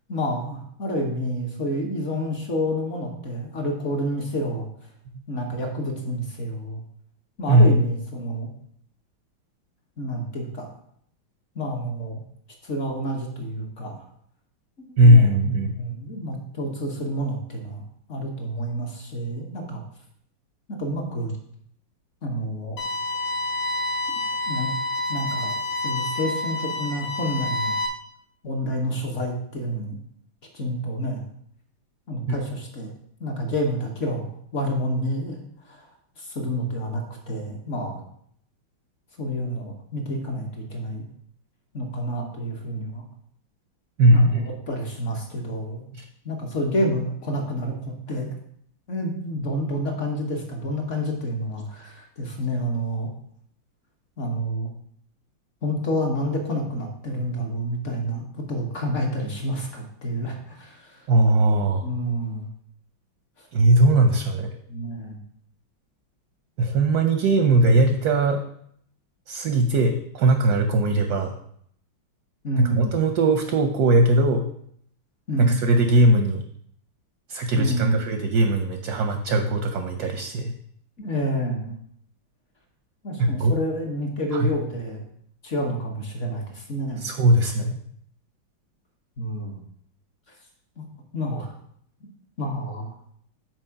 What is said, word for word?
まあ、ある意味、そういう依存症のものって、アルコールにせよ、なんか薬物にせよ、まあ、ある意うん。味、その、なんていうか、まあ、あの、質が同じというか、うん。ね、うん。うん、まあ、共通するものっていうのはあると思いますし、なんか、なんかうまく、あの、なん、なんか、そういう精神的な本来の問題の所在っていうのに、きちんとね、あの対処して、なんかゲームだけを悪者にするのではなくて、まあ、そういうのを見ていかないといけないのかなというふうには、うん。うなんか思っん。たりしますけど、なんかそういうゲーム来なくなる子って、えどん、どんな感じですか？どんな感じというのはですね、あの、あの、本当はなんで来なくなってるんだろうみたいなことを考えたりしますかっていう。あうあ、ん。えー、どうなんでしょうね。ねほんまにゲームがやりたすぎて来なくなる子もいれば、え。うなんかもとん。もと不登校やけど、なんかそうん。れでゲームに避ける時間がうん。増えてゲームにめっちゃハマっちゃう子とかもいたりして、ええ。確かにそなんかご、れ似てるはい、ようで違うのかもしれないですね。そうですね。うん。まあ、まあ、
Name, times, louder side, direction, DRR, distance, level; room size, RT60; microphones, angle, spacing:
voice 1, 0.1-4.7 5.3-6.8 7.4-8.5 10.0-10.7 11.5-12.2 12.6-14.0 15.0-15.3 15.7-17.8 18.1-19.8 20.8-21.4 22.2-22.8 24.1-24.7 25.1-25.5 25.8-27.8 28.4-30.0 30.5-31.2 32.1-32.9 33.2-35.4 35.7-35.9 36.2-38.0 39.2-41.0 41.7-43.0 44.1-45.8 46.2-48.4 48.9-53.1 54.2-54.7 55.6-58.2 58.5-61.0 61.8-62.5 64.7-65.2 72.4-72.9 75.3-75.6 77.5-78.1 81.0-81.7 83.0-85.0 85.4-87.0 89.2-89.6 90.8-90.9 91.1-91.5 92.4-92.9, equal, 45° left, 1 dB, 1.1 m, -29 dB
voice 2, 7.5-7.8 15.0-15.7 32.3-32.4 44.0-44.4 45.9-46.0 61.1-61.9 63.5-64.5 66.6-68.4 69.3-71.3 72.6-74.5 75.4-76.4 77.3-80.5 83.2-83.6 84.3-84.5 87.0-87.8, right 1 dB, 70° right, 6 dB, 0.9 m, -19 dB
sound 1, 22.8-27.9, left 2 dB, 90° left, 2.0 m, -28 dB
6.2 x 4.5 x 5.6 m, 0.67 s
omnidirectional pair, 2.3 m